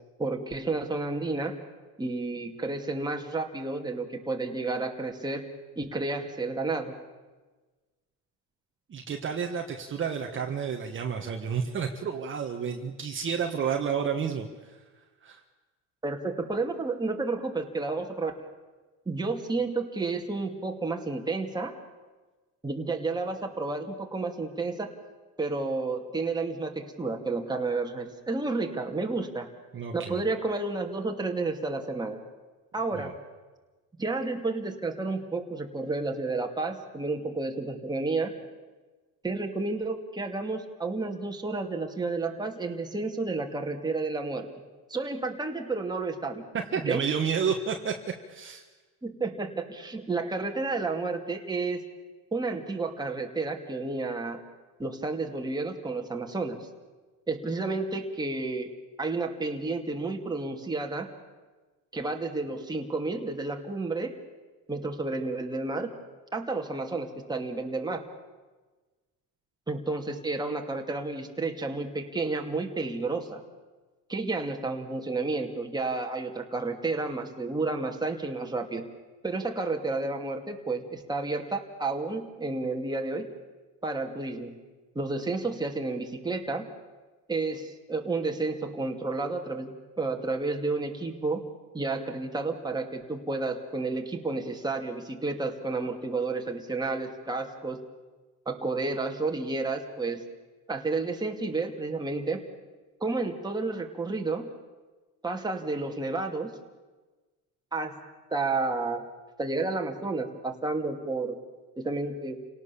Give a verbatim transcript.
porque es una zona andina y crecen más rápido de lo que puede llegar a crecer y crearse el ganado. ¿Y qué tal es la textura de la carne de la llama? O sea, yo nunca la he probado, me quisiera probarla ahora mismo. Perfecto, podemos, no te preocupes, que la vamos a probar. Yo siento que es un poco más intensa, ya, ya la vas a probar, es un poco más intensa, pero tiene la misma textura que la carne de res. Es muy rica, me gusta. La Ok, podría comer unas dos o tres veces a la semana. Ahora, wow. ya después de descansar un poco, recorrer la ciudad de La Paz, comer un poco de su gastronomía, te recomiendo que hagamos a unas dos horas de la ciudad de La Paz el descenso de la carretera de la muerte. Suena impactante, pero no lo es tanto, ¿ok? Ya me dio miedo. La carretera de la muerte es una antigua carretera que unía los Andes bolivianos con los Amazonas. Es precisamente que hay una pendiente muy pronunciada que va desde los cinco mil, desde la cumbre, metros sobre el nivel del mar, hasta los Amazonas, que está al nivel del mar. Entonces era una carretera muy estrecha, muy pequeña, muy peligrosa, que ya no está en funcionamiento. Ya hay otra carretera más segura, más ancha y más rápida. Pero esa carretera de la muerte, pues, está abierta aún en el día de hoy para el turismo. Los descensos se hacen en bicicleta. Es eh, un descenso controlado a través, a través de un equipo ya acreditado para que tú puedas, con el equipo necesario, bicicletas con amortiguadores adicionales, cascos, coderas, rodilleras, pues hacer el descenso y ver precisamente cómo en todo el recorrido pasas de los nevados hasta, hasta llegar al Amazonas, pasando por precisamente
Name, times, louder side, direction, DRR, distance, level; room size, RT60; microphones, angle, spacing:
voice 1, 0.2-1.5 2.0-5.5 5.8-6.9 16.0-18.4 19.1-21.7 22.6-24.9 25.4-29.5 29.9-32.2 32.7-33.1 34.0-38.3 39.2-44.5 44.9-46.4 46.8-47.1 49.0-51.8 52.3-54.4 54.8-56.6 57.3-58.7 59.0-61.1 61.9-64.1 64.7-65.9 66.3-68.0 69.7-73.4 74.1-78.9 79.2-83.3 83.8-84.6 84.9-86.7 87.3-91.4 91.7-97.8 98.5-100.2 100.7-102.4 103.0-104.5 105.2-106.5 107.7-108.0 108.3-109.0 109.4-111.4 111.8-112.4, right 3 dB, 10° right, 2 dB, 2.5 m, -31 dB
voice 2, 8.9-14.7 15.2-15.4 29.7-30.2 32.9-33.1 46.7-48.0 48.3-48.6, right 6 dB, 35° right, 3 dB, 1.6 m, -30 dB
28.5 x 18.0 x 7.2 m, 1.3 s
cardioid pair, 125°, 37 cm